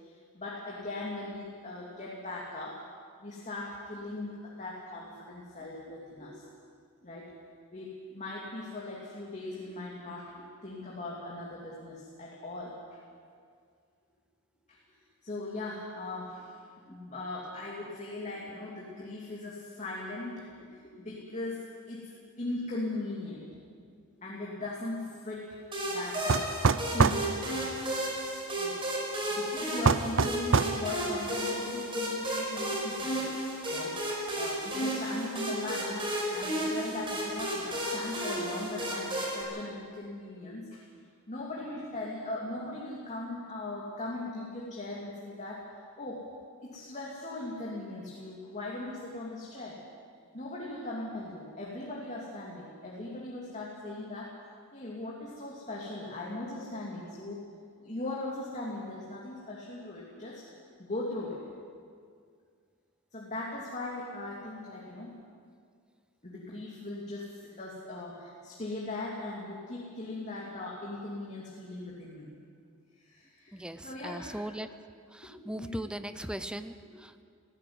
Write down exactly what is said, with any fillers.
But again, when we uh, get back up, we start killing that confident self within us, right? We might be for like few days, we might not think about another business at all. So yeah, uh, uh, I would say, like, you know, the grief is a silent because it's inconvenient and it doesn't fit that situation. So because you are thinking about something which is right, uh, if you stand on the line and given that you know if you stand for a longer time, it's such an inconvenience. Nobody will tell, uh, nobody will come, uh, come and give you a chair and say that, oh, it's we're so inconvenienced to you. Why don't you sit on this chair? Nobody will come and tell you. Everybody are standing. Everybody will start saying that, hey, what is so special? I'm also standing. So you are also standing. There is nothing special to it. Just go through it. So that is why uh, I think, like, you know, the grief will just uh, uh, stay there and will keep killing that uh, inconvenience feeling within you. So Yes. Uh, yeah. so let's move to the next question.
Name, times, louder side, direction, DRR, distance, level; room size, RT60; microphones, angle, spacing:
voice 1, 0.0-2.8 3.2-6.5 7.0-7.3 7.7-13.0 14.7-16.6 16.9-23.5 24.2-25.6 25.9-27.8 28.6-28.9 29.3-33.3 33.7-40.8 41.3-45.7 46.0-46.3 46.6-49.8 50.3-54.4 54.7-57.4 57.8-60.4 60.7-61.4 63.1-65.2 66.2-72.3 73.0-74.5 75.2-75.7 76.8-76.9, left 2 dB, 35° left, -4 dB, 2.7 m, -39 dB
sound 1, 25.7-39.4, right 1 dB, 25° right, 4.9 m, -33 dB
sound 2, 26.3-27.2 29.8-30.8, right 5 dB, 65° right, 0.6 m, -24 dB
voice 2, 73.5-74.7 75.1-77.2, right 1 dB, 5° right, 10 dB, 0.7 m, -39 dB
18.5 x 15.0 x 9.6 m, 2.2 s
head